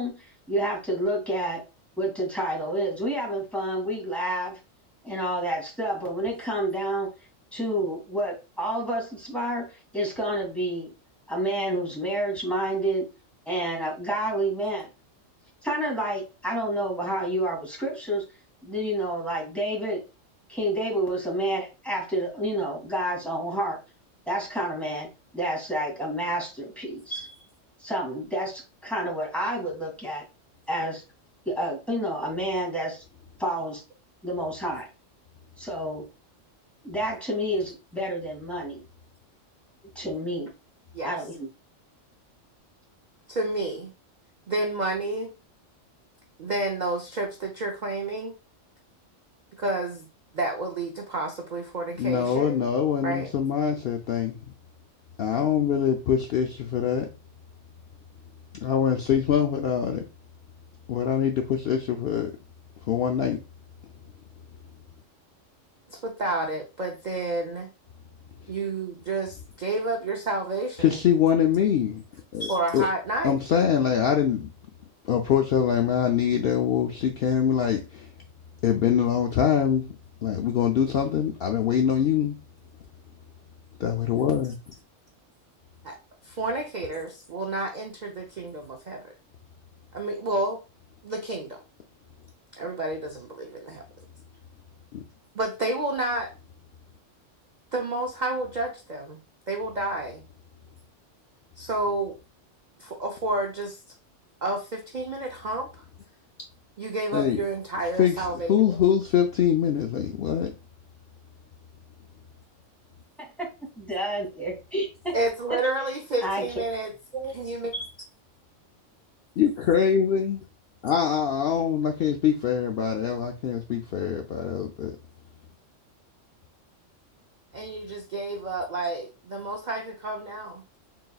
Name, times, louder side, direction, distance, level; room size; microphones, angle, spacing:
voice 1, 0.0-1.6 2.0-4.6 5.0-7.1 7.5-10.9 11.3-13.1 13.4-14.9 15.6-18.2 18.6-20.0 20.5-23.8 24.3-25.1 25.3-27.2 27.8-30.2 30.7-31.0 31.4-33.0 33.4-33.8 34.2-34.9 35.6-36.0 36.8-38.8 39.9-40.5 41.0-41.5 113.2-113.5 113.8-115.2 116.2-116.4 117.1-117.3, right 1 dB, ahead, 1.5 m, -29 dB
voice 2, 43.3-43.9 44.5-45.3 46.4-48.3 49.6-50.1 50.3-52.6 53.0-53.3 65.9-67.7 68.5-71.0 72.5-73.4 85.8-86.0 86.2-89.0 89.9-90.6 91.0-91.6 92.6-93.8 95.3-96.3 97.7-99.2 99.5-100.2 101.6-102.2 102.8-103.8 104.4-105.7 106.8-108.8 115.1-116.9 117.3-117.7 127.5-130.6, right 2 dB, 50° right, 0.6 m, -30 dB
voice 3, 52.0-54.5 55.2-57.1 58.6-60.1 60.9-62.3 62.9-63.4 70.8-72.0 72.3-72.8 73.2-74.5 75.0-78.1 78.6-79.9 80.2-82.4 83.8-84.7 94.9-95.0 107.1-107.4 108.0-110.5 117.7-117.9 119.4-120.4 120.8-125.0, left 8 dB, 60° left, 0.6 m, -24 dB
3.9 x 3.8 x 2.3 m
omnidirectional pair, 1.3 m